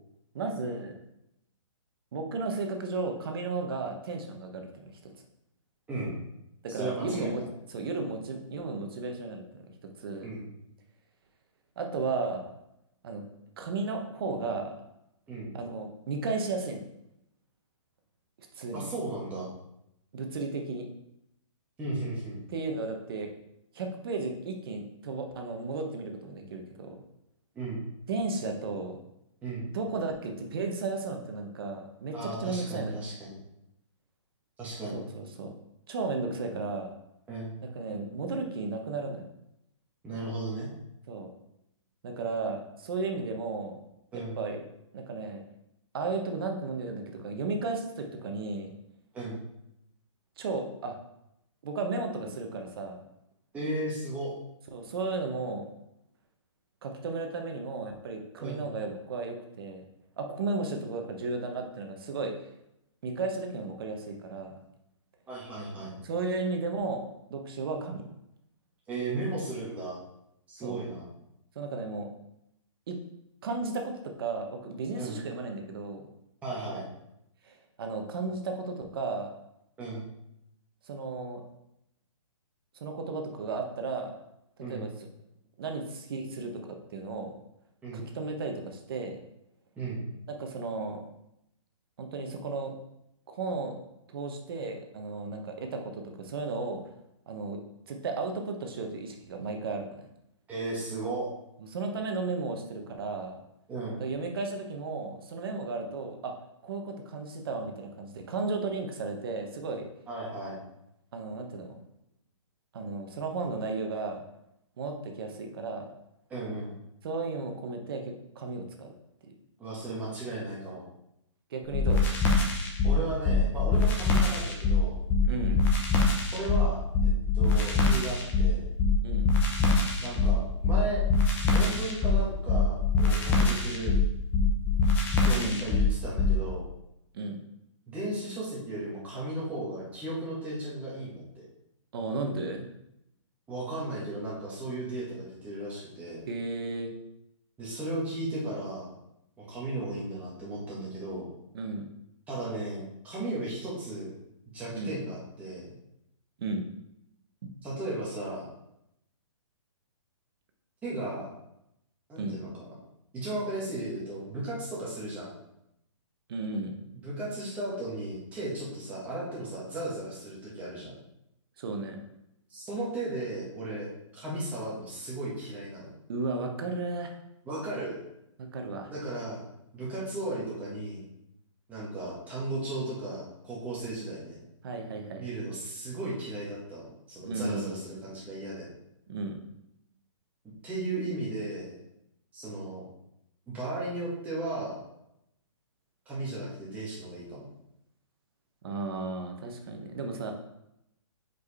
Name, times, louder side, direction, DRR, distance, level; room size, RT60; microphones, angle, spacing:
voice 1, 0.3-0.9 2.1-5.1 6.6-7.4 7.7-9.7 10.0-10.3 11.8-12.5 13.0-13.2 13.6-14.7 15.5-16.8 18.4-18.9 20.1-20.9 22.5-23.3 23.7-27.0 28.1-29.0 29.7-33.0 34.9-35.5 35.9-36.9 37.7-39.2 41.1-41.3 42.0-43.8 44.1-44.6 44.9-45.4 45.9-48.7 50.4-51.0 51.6-53.0 54.7-55.7 56.8-59.8 60.2-62.3 63.0-64.5 66.0-68.0 70.6-70.8 71.5-72.1 72.9-73.0 73.4-76.1 77.4-79.3 80.9-81.4 82.8-84.1 84.7-84.9 85.6-87.3 87.9-89.2 90.3-91.0 92.0-92.7 93.3-93.7 94.1-96.8 97.3-97.6 97.9-100.0 101.7-103.3 104.0-106.3 106.6-109.9 111.1-111.8 112.7-114.2 114.8-115.9 117.0-118.9 119.2-119.3 121.5-122.1 125.2-125.7 129.0-129.3 135.3-135.6 137.1-137.4 141.9-142.7 146.3-146.9 151.5-151.9 154.7-155.0 156.4-156.7 162.2-162.4 166.3-166.8 171.6-172.0 176.1-177.1 178.4-178.9 184.6-185.2 187.2-187.8 189.1-189.4 198.6-200.3, right 3 dB, 45° right, 3 dB, 1.0 m, -34 dB
voice 2, 5.9-6.2 6.7-7.4 10.2-10.5 15.3-15.6 18.7-19.5 21.8-22.4 27.5-27.8 29.4-29.7 32.1-33.4 34.6-35.1 37.3-37.5 40.0-40.7 44.1-44.4 49.1-49.4 53.5-54.3 58.4-58.7 65.3-66.0 68.9-70.0 70.5-71.1 74.9-75.2 76.4-76.9 79.8-80.1 84.6-84.9 87.8-88.1 89.7-90.0 100.5-101.3 103.7-104.0 110.1-110.6 116.3-116.8 119.6-120.8 122.8-125.0 126.3-128.7 130.0-131.0 131.5-133.9 135.1-136.6 137.9-141.5 143.5-146.2 147.6-148.9 149.4-151.3 152.3-154.1 154.5-155.7 157.6-158.5 160.8-161.3 162.1-162.7 163.1-165.3 166.9-171.0 172.5-175.9 177.4-178.0 178.9-179.4 179.7-181.1 181.7-184.4 185.2-188.7 190.6-191.8 192.3-192.8 193.5-194.8 196.0-197.4, right 2 dB, 10° right, -6 dB, 1.5 m, -35 dB
sound 1, 121.7-136.4, left 3 dB, 10° left, 0.6 m, -24 dB
4.9 x 4.6 x 4.2 m, 0.82 s
hypercardioid pair, 160°, 16 cm